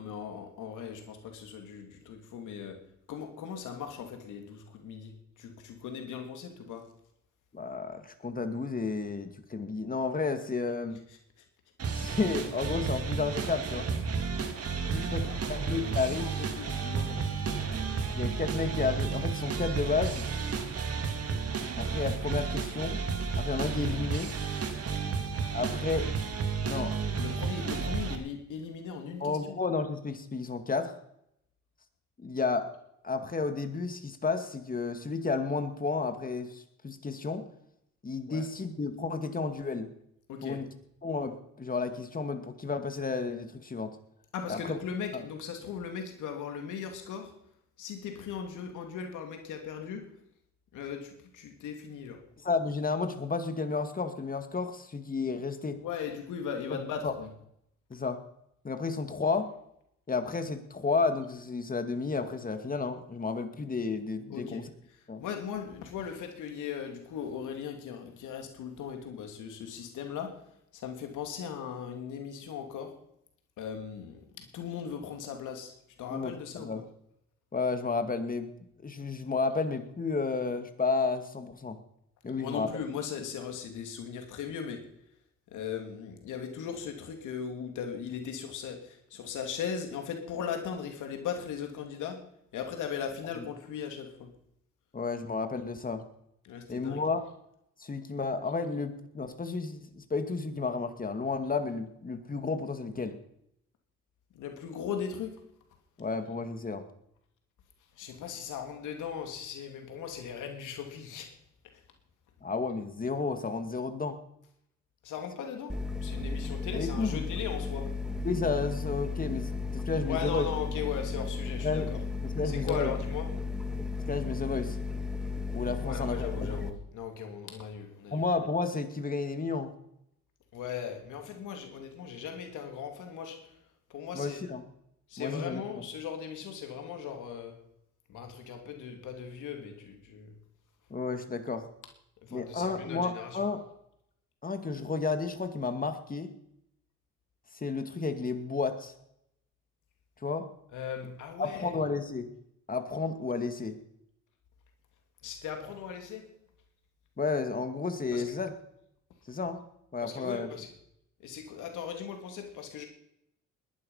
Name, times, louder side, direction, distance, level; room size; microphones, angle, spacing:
voice 1, 0.0-2.8 3.1-6.9 11.1-11.2 14.8-17.7 27.1-29.6 38.3-38.4 40.3-40.6 44.3-47.4 47.8-50.1 50.7-52.3 55.8-57.3 64.3-64.6 64.9-73.0 73.6-75.7 76.0-76.8 82.3-84.9 85.5-94.3 96.4-97.0 104.3-105.4 108.0-111.3 115.0-118.0 120.0-122.0 122.4-123.3 125.8-128.2 130.5-133.5 133.9-134.4 135.1-137.7 138.1-140.4 142.2-143.5 150.7-151.8 155.2-156.4 158.1-158.3 160.0-160.7 161.2-162.9, left 7 dB, 85° left, 2.9 m, -38 dB
voice 2, 7.5-11.0 12.0-13.9 14.9-16.3 18.1-20.3 21.8-23.0 23.4-24.3 25.5-26.1 26.7-27.0 29.2-31.0 32.2-32.7 33.0-37.4 38.0-39.9 40.4-40.7 41.0-44.0 44.5-44.8 45.1-45.2 52.4-55.8 56.7-57.1 57.9-58.2 58.6-59.5 60.1-64.7 65.1-65.2 76.1-76.8 77.5-78.5 78.8-81.8 82.2-82.7 93.4-93.5 94.9-96.0 96.7-97.3 97.8-103.2 106.0-106.9 112.4-114.2 116.7-117.3 118.2-120.5 121.6-122.9 124.1-124.8 125.5-126.3 128.1-129.7 134.1-134.7 135.2-135.9 140.9-141.7 142.3-143.6 144.4-146.3 147.5-148.9 150.2-150.5 151.4-152.3 152.7-153.8 157.2-158.5 159.3-159.6 159.9-160.5, left 4 dB, 30° left, 2.4 m, -32 dB
sound 1, 11.8-28.2, right 5 dB, 50° right, 2.4 m, -32 dB
sound 2, 115.7-126.7, left 4 dB, ahead, 1.9 m, -34 dB
20.5 x 11.5 x 5.7 m
cardioid pair, 90°, 30 cm